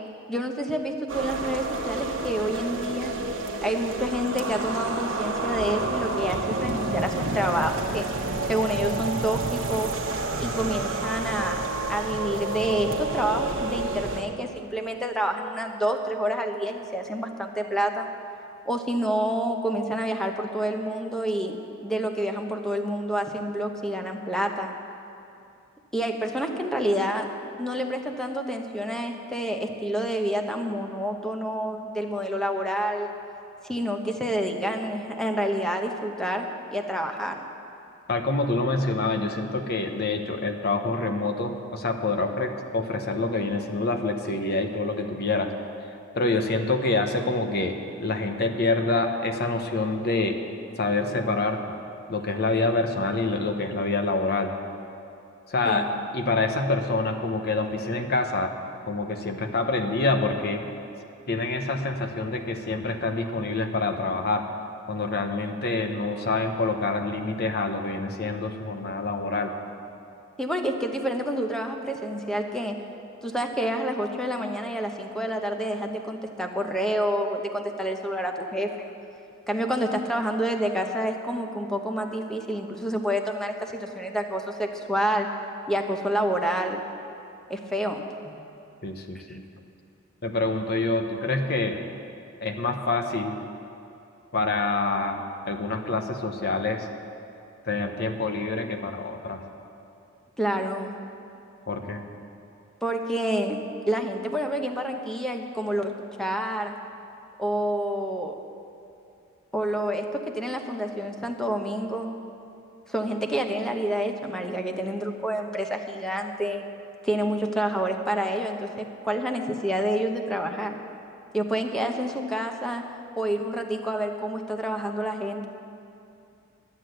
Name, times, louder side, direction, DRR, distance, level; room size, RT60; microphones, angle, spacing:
voice 1, 0.3-3.1 3.6-8.1 8.5-9.9 10.4-11.6 11.9-18.1 18.7-21.6 21.8-24.7 25.9-27.3 27.6-33.1 33.7-37.4 55.6-55.9 70.4-72.8 73.2-78.9 79.5-85.3 85.7-86.8 87.5-88.4 89.3-89.4 100.4-100.9 102.8-103.6 103.9-105.9 106.2-106.7 107.4-108.3 109.5-112.1 112.9-116.6 117.0-120.8 121.3-122.8 123.2-125.5, equal, 5° left, 3 dB, 0.8 m, -28 dB
sound 1, 1.1-14.2, right 2 dB, 70° right, 1.2 m, -29 dB
voice 2, 38.1-45.5 46.1-50.4 50.8-51.6 52.1-54.5 55.5-55.8 56.1-58.5 58.9-60.7 61.3-64.4 64.9-69.5 88.8-89.4 90.2-91.8 92.4-93.4 94.3-96.9 97.7-99.4 101.7-102.0, left 3 dB, 50° left, 6 dB, 0.9 m, -26 dB
11.5 x 8.5 x 7.8 m, 2.6 s
head